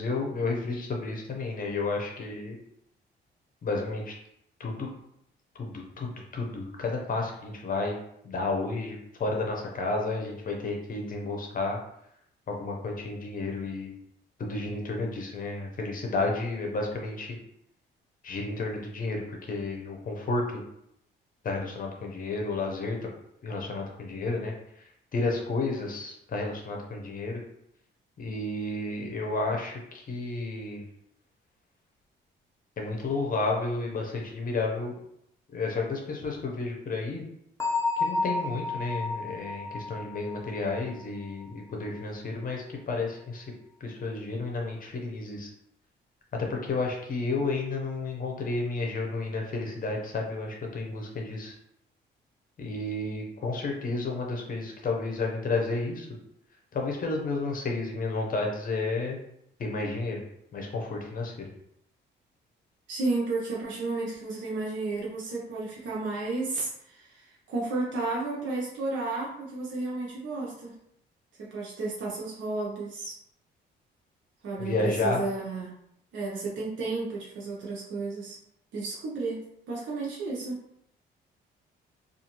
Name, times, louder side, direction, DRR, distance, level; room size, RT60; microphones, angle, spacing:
voice 1, 0.0-2.6 3.6-4.1 4.6-4.9 5.5-8.0 8.2-11.8 12.5-13.9 14.4-17.3 18.2-20.6 21.4-23.1 23.4-24.8 25.1-27.4 28.2-30.8 32.8-34.9 35.5-37.2 38.0-43.4 43.8-45.5 46.3-51.5 52.6-56.1 56.7-59.2 59.6-60.2 60.5-61.5 74.6-75.2, left 3 dB, 45° left, 1 dB, 0.8 m, -31 dB
Bell, 37.6-41.3, left 3 dB, 15° left, 0.7 m, -31 dB
voice 2, 62.9-70.7 71.4-73.1 74.4-75.7 76.1-78.4 78.7-80.6, right 3 dB, 75° right, -5 dB, 0.7 m, -32 dB
2.6 x 2.5 x 2.9 m, 0.74 s
cardioid pair, 90°, 20 cm